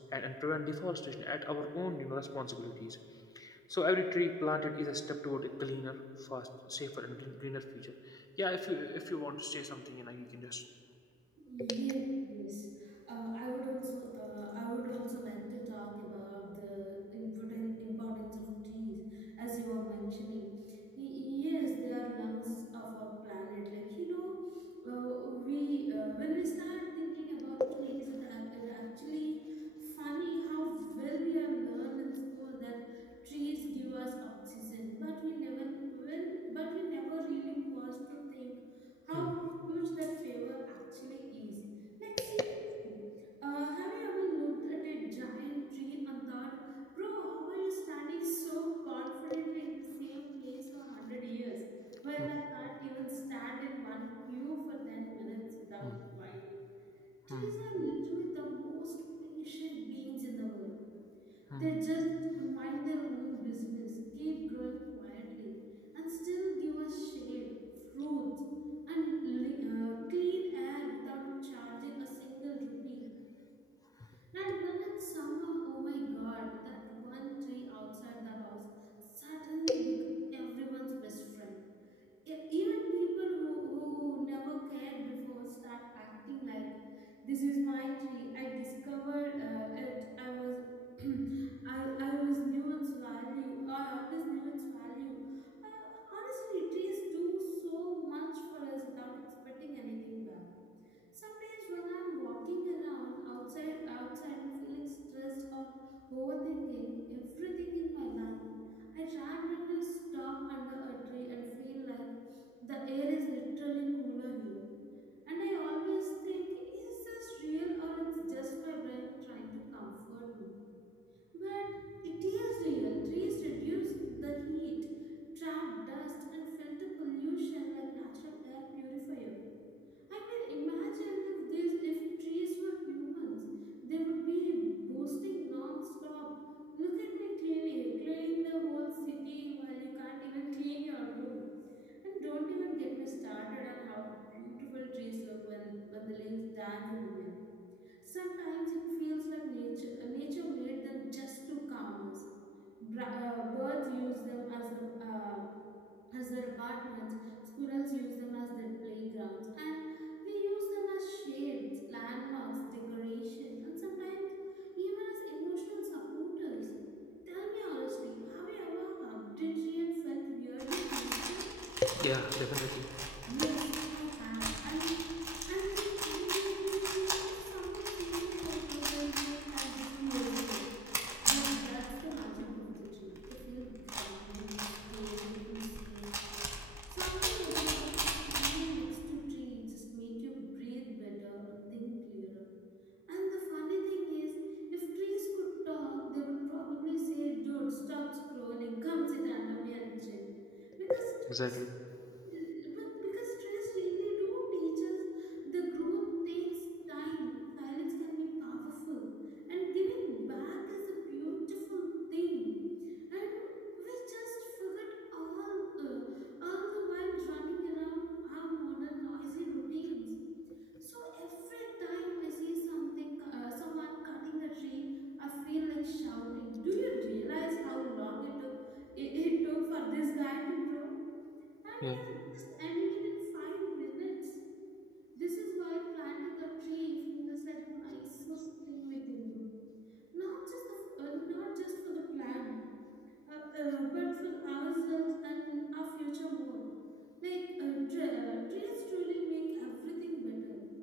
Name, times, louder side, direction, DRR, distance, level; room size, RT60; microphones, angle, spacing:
voice 1, 0.1-10.6 11.6-11.8 27.6-27.7 39.1-39.3 42.2-42.3 52.2-52.3 55.8-56.1 57.3-57.5 61.5-61.7 74.0-74.1 79.7-79.8 171.8-173.1 200.9-201.0 201.3-201.8 231.8-232.0, left 2 dB, 20° left, 8 dB, 0.6 m, -37 dB
voice 2, 11.4-38.6 39.1-41.6 42.0-43.0 43.4-51.6 52.0-56.6 57.3-60.8 61.5-62.0 62.4-65.6 65.9-67.6 67.9-68.4 68.9-73.1 74.3-78.7 79.2-80.0 80.3-81.6 82.3-90.7 91.0-100.5 101.2-105.8 106.1-108.5 108.9-114.7 115.3-120.5 121.3-124.8 125.4-129.4 130.1-133.5 133.8-136.4 136.7-141.5 141.8-147.4 147.9-152.2 152.8-155.5 156.1-166.7 167.3-171.5 173.3-173.6 173.9-184.6 184.9-186.1 186.7-192.5 193.1-194.4 194.7-200.3 200.6-201.0 201.4-201.6 202.2-209.2 209.5-212.6 212.9-220.1 220.8-224.9 225.2-231.0 231.6-234.3 235.2-239.6 240.1-242.7 243.3-246.7 247.2-250.6, right 2 dB, 60° right, -3 dB, 2.5 m, -39 dB
sound 1, 170.6-182.4 182.8-182.9 183.1-188.5, right 1 dB, 15° right, 1.1 m, -38 dB
12.5 x 10.5 x 3.0 m, 2.7 s
cardioid pair, 90°, 20 cm